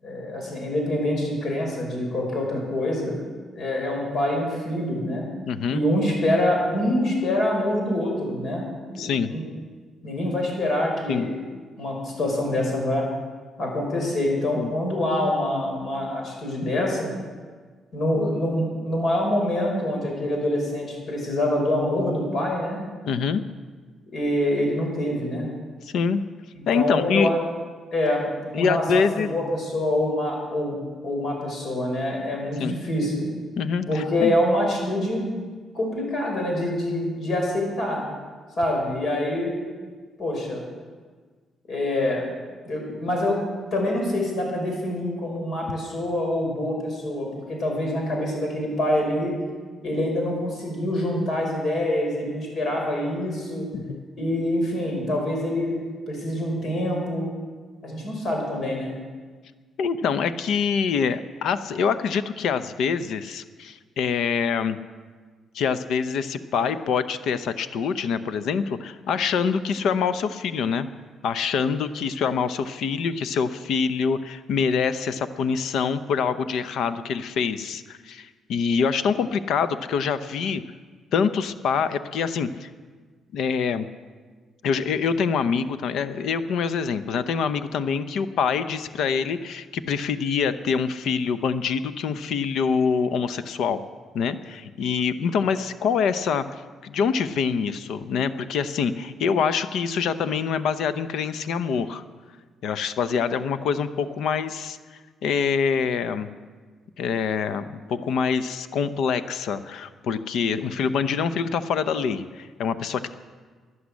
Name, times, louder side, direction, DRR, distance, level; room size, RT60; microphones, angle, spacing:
voice 1, 0.0-3.2 3.5-5.3 5.7-9.4 10.0-11.3 11.8-13.1 13.6-17.1 17.9-22.8 24.1-25.5 26.5-27.4 27.9-30.8 31.0-33.3 33.9-35.2 35.7-38.0 38.6-39.5 40.2-40.6 41.7-42.3 42.7-43.4 43.7-49.3 49.8-53.7 54.2-55.8 56.1-57.3 57.8-58.9, left 1 dB, 60° left, 0 dB, 5.2 m, -25 dB
voice 2, 5.5-5.8 9.0-9.3 11.1-11.3 14.6-14.7 23.0-23.4 25.8-26.2 26.7-27.3 28.5-29.3 32.6-32.8 33.6-34.3 53.7-54.0 59.8-64.8 65.5-70.9 71.2-80.6 81.1-82.7 83.3-83.9 84.6-93.8 94.1-96.4 96.8-102.0 102.6-104.8 105.2-106.3 107.0-113.1, left 6 dB, 75° left, 13 dB, 0.8 m, -25 dB
11.5 x 11.0 x 8.4 m, 1.5 s
cardioid pair, 90°, 0 cm